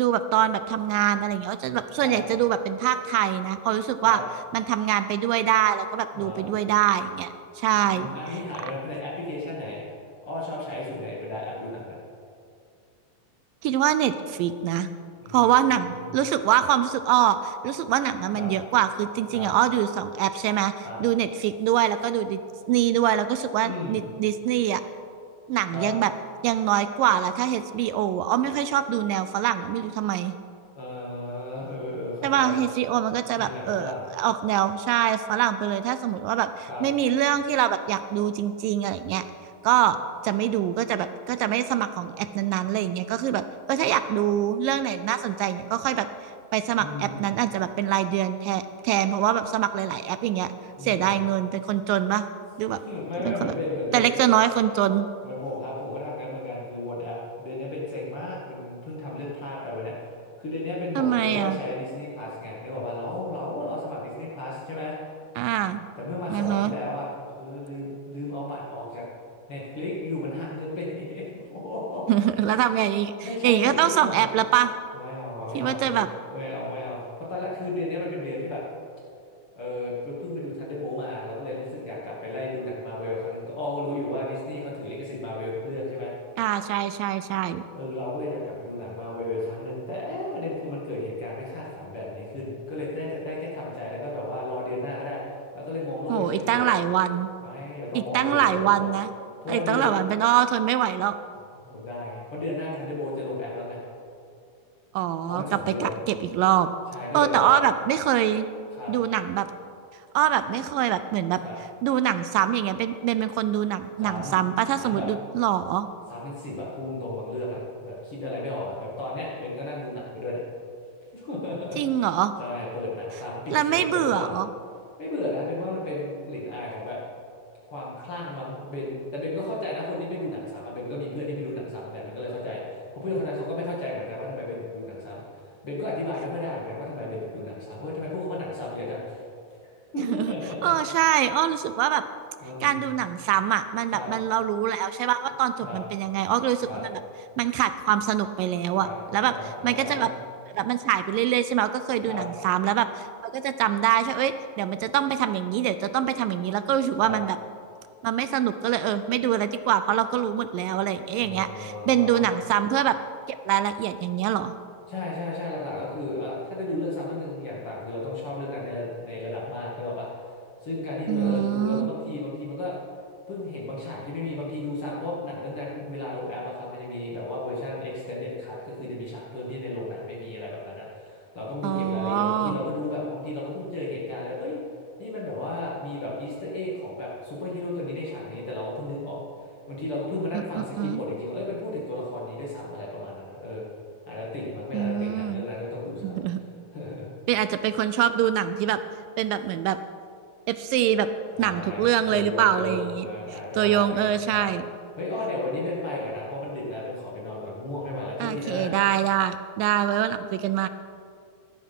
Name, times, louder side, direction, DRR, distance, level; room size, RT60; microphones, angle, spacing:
voice 1, 0.0-4.2 4.5-8.1 13.6-14.9 15.3-22.4 22.7-24.8 25.5-26.1 26.4-30.3 32.2-39.2 39.6-40.0 40.2-46.1 46.5-50.5 50.8-52.3 52.6-52.8 53.3-53.6 53.9-55.1 61.0-61.6 65.4-65.8 66.3-66.7 72.1-74.7 75.6-76.1 86.4-87.6 96.1-97.3 97.9-99.1 99.5-101.2 104.9-106.7 107.1-108.5 108.9-109.5 110.1-111.4 111.8-115.9 121.8-122.3 123.5-124.5 140.0-140.3 140.6-142.0 142.6-147.0 147.4-149.4 149.6-150.1 150.5-157.4 158.0-163.0 163.3-164.5 171.1-171.9 181.6-182.6 190.3-191.0 194.7-195.4 196.0-196.4 197.3-198.8 199.2-199.8 200.5-201.1 201.4-204.6 208.2-210.7, right 12 dB, 85° right, 12 dB, 2.3 m, -24 dB
voice 2, 6.1-6.5 7.7-9.8 10.2-12.0 15.2-15.4 15.9-16.1 18.3-18.5 19.3-19.5 20.8-21.0 23.6-24.0 25.7-25.9 30.7-32.6 33.4-34.1 36.7-36.8 46.8-47.2 50.8-51.1 52.9-54.1 55.2-65.0 66.0-67.1 67.4-69.1 69.5-72.0 73.2-74.3 74.9-76.0 76.3-78.6 79.5-86.1 87.7-95.2 95.5-96.7 97.4-98.9 99.4-99.9 101.5-103.8 105.2-106.0 106.9-107.6 108.7-108.9 111.4-111.6 114.0-114.4 114.8-115.1 116.1-120.4 121.1-122.1 122.4-124.3 125.0-127.0 127.6-139.3 139.9-140.7 142.4-142.8 143.9-144.1 145.6-145.8 146.6-146.8 148.8-149.0 149.3-150.1 152.1-152.2 157.0-157.2 161.2-162.3 164.9-170.3 170.6-172.8 173.3-184.6 185.0-193.7 194.1-196.2 196.7-197.1 201.4-204.5 205.0-208.7, left 2 dB, 45° left, -5 dB, 2.8 m, -33 dB
16.0 x 12.0 x 5.5 m, 2.4 s
omnidirectional pair, 3.9 m